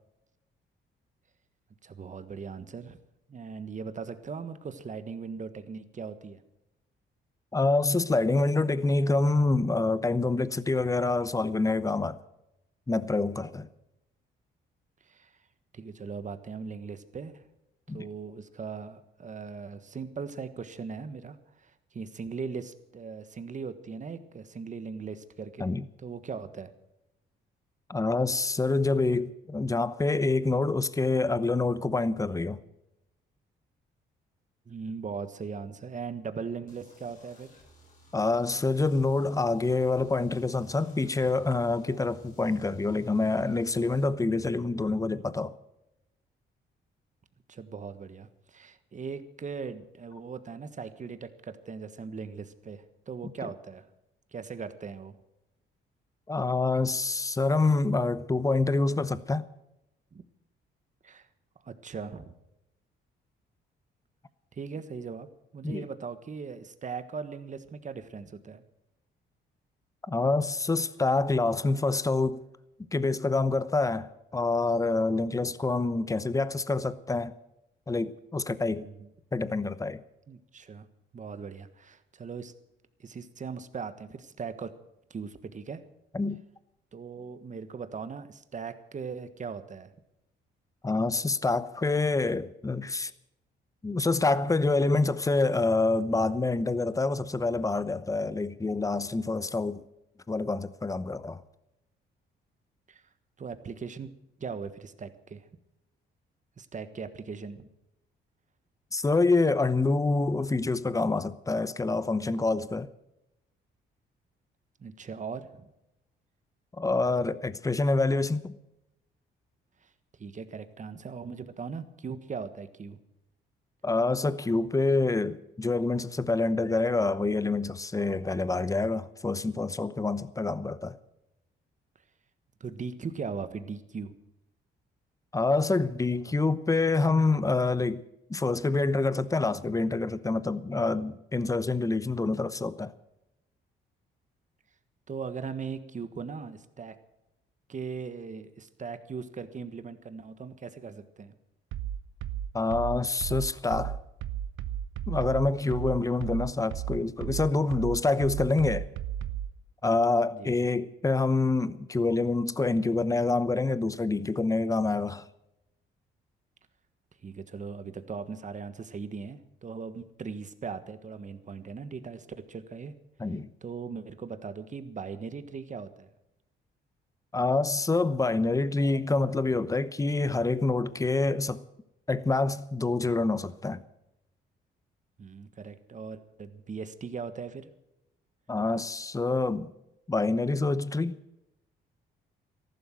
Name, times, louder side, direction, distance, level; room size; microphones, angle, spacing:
voice 1, 1.8-3.0 3.3-6.4 15.0-15.4 15.7-17.4 17.9-25.7 26.0-26.7 34.7-37.5 47.5-53.8 54.3-55.2 60.1-60.2 61.0-61.3 61.6-62.3 64.5-65.3 65.5-68.6 75.4-75.5 78.8-79.1 80.3-80.9 81.1-82.5 83.0-84.7 85.1-85.8 86.9-89.9 102.9-103.0 103.4-104.1 104.4-105.5 106.6-107.7 114.8-115.7 119.8-119.9 120.2-123.0 132.6-134.1 145.1-146.9 147.7-151.3 160.3-160.6 167.2-172.9 173.6-176.1 185.2-187.7, right 5 dB, 40° right, 1.4 m, -39 dB
voice 2, 7.5-12.2 12.9-13.7 17.9-18.0 25.6-25.8 27.9-32.6 38.1-45.5 56.3-59.4 65.6-65.9 70.1-72.4 72.8-77.3 77.9-78.9 79.3-80.0 86.1-86.4 90.8-93.1 93.8-99.8 100.3-101.4 108.9-112.9 116.8-118.6 123.8-130.9 135.3-138.0 138.3-142.9 152.5-154.0 155.1-158.9 159.8-165.3 173.2-173.5 177.3-181.6 182.1-183.8 188.5-189.7 190.1-191.2, left 3 dB, 15° left, 0.9 m, -27 dB
sound 1, 36.7-44.1, left 1 dB, 40° left, 5.3 m, -58 dB
sound 2, 151.7-159.5, right 10 dB, 85° right, 0.9 m, -34 dB
14.0 x 12.0 x 7.7 m
cardioid pair, 90°, 20 cm